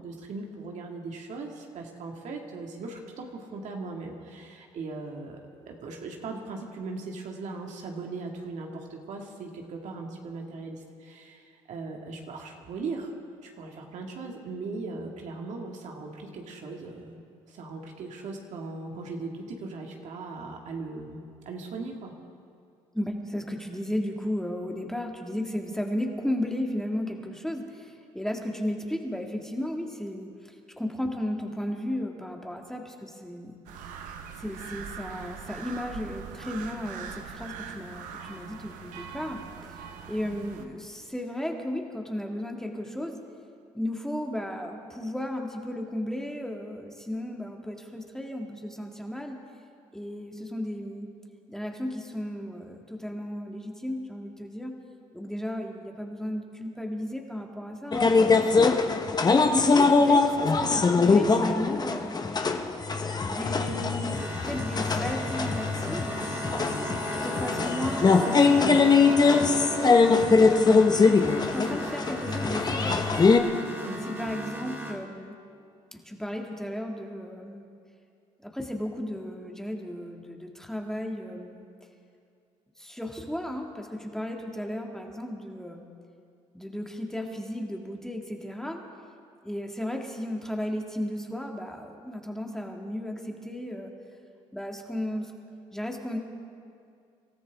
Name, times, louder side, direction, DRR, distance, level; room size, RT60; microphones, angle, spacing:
voice 1, 0.0-5.4 5.7-13.1 13.4-17.2 17.5-22.1 73.8-74.1, right 3 dB, 65° right, 1 dB, 2.0 m, -39 dB
voice 2, 22.9-33.6 34.4-39.8 40.1-43.2 43.7-49.4 49.9-51.1 51.5-54.8 55.1-58.7 59.4-62.3 63.3-66.2 67.1-71.0 71.5-73.5 74.0-75.4 75.9-77.7 78.4-81.6 82.8-85.9 86.5-88.8 89.4-93.9 94.5-95.3 95.7-96.2, left 1 dB, 5° left, 1 dB, 2.0 m, -34 dB
sound 1, 33.7-40.7, right 7 dB, 80° right, 1.2 m, -42 dB
sound 2, 57.9-73.4, left 4 dB, 30° left, 1.1 m, -22 dB
sound 3, 63.9-75.0, right 1 dB, 20° right, 2.6 m, -36 dB
26.5 x 13.5 x 3.6 m, 2.4 s
supercardioid pair, 75°, 13 cm